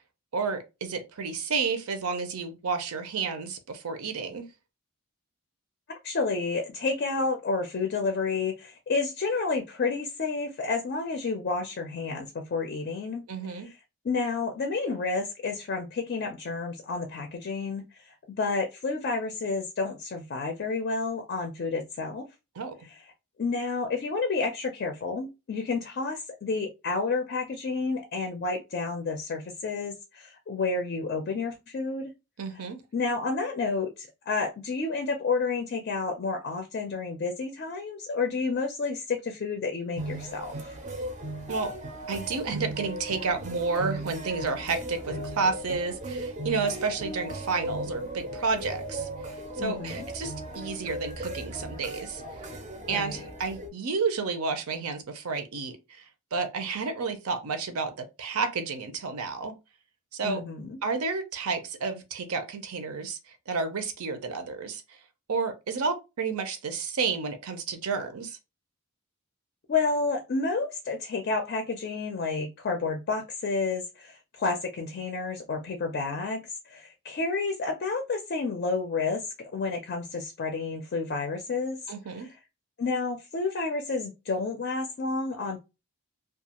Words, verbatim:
Or is it pretty safe as long as you wash your hands before eating? Actually, takeout or food delivery is generally pretty safe as long as you wash your hands before eating. Mhm. Now, the main risk is from picking up germs on the packaging, but flu viruses don't survive very well on food itself. Oh. Now, if you want to be extra careful, you can toss the outer packaging and wipe down the surfaces where you open your food. Mhm. Now, on that note, uh, do you end up ordering takeout more often during busy times, or do you mostly stick to food that you make yourself? Well, I do end up getting takeout more when things are hectic with classes, you know, especially during finals or big projects. So Hmm. it's just easier than cooking some days. And Right. I usually wash my hands before I eat, but I hadn't really thought much about the packaging until now. So, Hmm. are there types of takeout containers that are riskier than others? Or is it all pretty much the same when it comes to germs? Well, most takeout packaging, like cardboard boxes, plastic containers, or paper bags, carries about the same low risk when it comes to spreading flu viruses. Hmm. Now, flu viruses don't last long on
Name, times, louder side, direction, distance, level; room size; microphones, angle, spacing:
voice 1, 0.3-4.5 13.3-13.7 22.5-22.7 32.4-32.8 41.5-41.7 42.1-49.1 49.6-52.2 52.9-59.5 60.1-60.4 60.8-65.0 65.3-68.4 81.9-82.3, right 4 dB, 85° right, 0.6 m, -31 dB
voice 2, 6.0-13.3 13.6-13.7 14.0-22.3 23.4-32.1 32.5-32.6 32.9-40.8 49.6-50.1 52.9-53.1 60.2-60.8 69.7-76.4 76.7-81.8 82.2-82.3 82.8-85.6, left 4 dB, 45° left, 0.4 m, -30 dB
sound 1, 39.9-53.7, right 1 dB, 35° right, 0.4 m, -37 dB
2.3 x 2.3 x 2.8 m
head